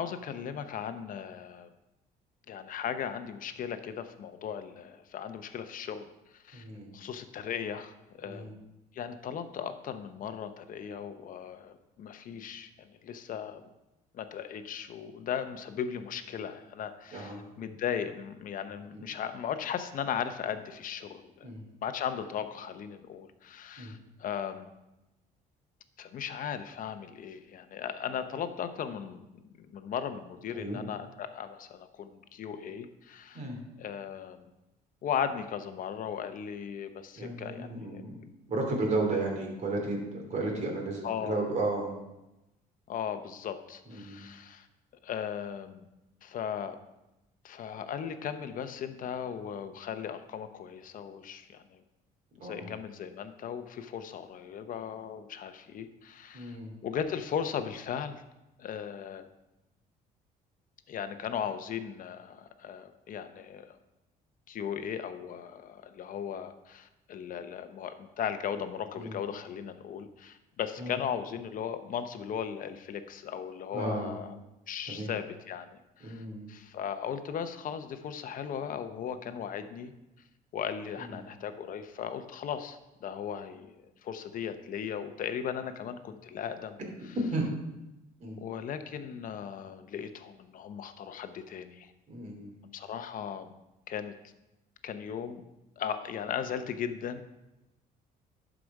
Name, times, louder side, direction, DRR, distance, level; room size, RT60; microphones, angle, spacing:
voice 1, 0.0-1.7 2.5-6.1 6.3-6.6 6.9-8.6 8.9-13.7 14.1-21.5 21.8-24.7 26.0-33.4 33.8-34.5 35.0-38.0 41.0-41.4 42.9-44.7 45.0-45.9 46.2-46.8 47.4-51.8 52.4-56.6 56.8-58.2 58.6-59.3 60.9-63.8 64.5-74.4 74.7-75.7 76.0-79.9 80.5-86.8 88.4-91.9 92.7-93.6 93.9-94.3 94.8-95.5 95.8-97.2, left 8 dB, 55° left, 10 dB, 0.8 m, -37 dB
voice 2, 6.5-6.9 8.3-8.5 17.1-17.4 18.9-19.0 21.4-21.6 23.8-23.9 30.5-30.8 33.3-33.6 37.2-38.2 38.5-41.9 43.9-44.2 52.4-52.7 56.3-56.7 68.9-69.1 70.8-71.0 73.7-74.1 74.9-75.1 76.0-76.5 81.0-81.2 87.2-87.5 88.2-88.4 92.1-92.5, right 2 dB, 45° right, 0 dB, 2.8 m, -33 dB
11.5 x 5.0 x 4.7 m, 0.95 s
cardioid pair, 110°, 17 cm